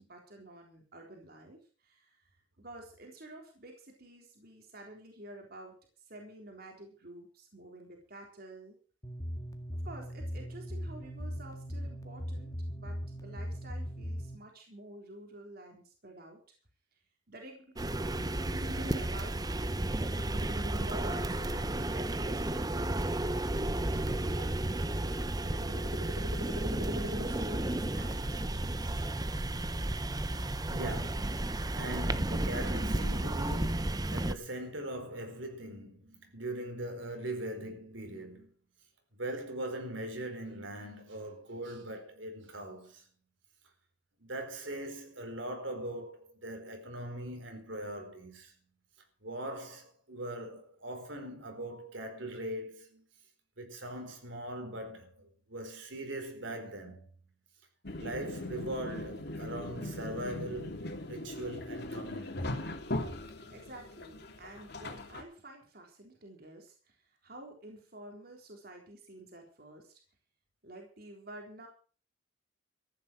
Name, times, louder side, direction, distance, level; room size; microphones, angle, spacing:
voice 1, 0.0-2.2 2.6-5.8 6.1-8.8 9.8-16.4 17.3-17.6 18.6-19.4 20.6-23.1 23.8-25.1 26.4-29.0 63.5-67.0 67.2-70.0 70.6-71.7, right 1 dB, 50° right, 3.9 m, -48 dB
sound 1, 9.0-14.4, equal, 20° left, 1.9 m, -39 dB
sound 2, 17.8-34.3, right 1 dB, 20° right, 0.8 m, -33 dB
voice 2, 30.4-38.5 39.2-43.0 44.2-48.5 49.2-53.0 53.6-57.1 58.0-62.4, right 1 dB, 75° right, 4.5 m, -41 dB
sound 3, 57.8-65.2, left 1 dB, 55° left, 2.9 m, -39 dB
14.5 x 11.0 x 6.3 m
head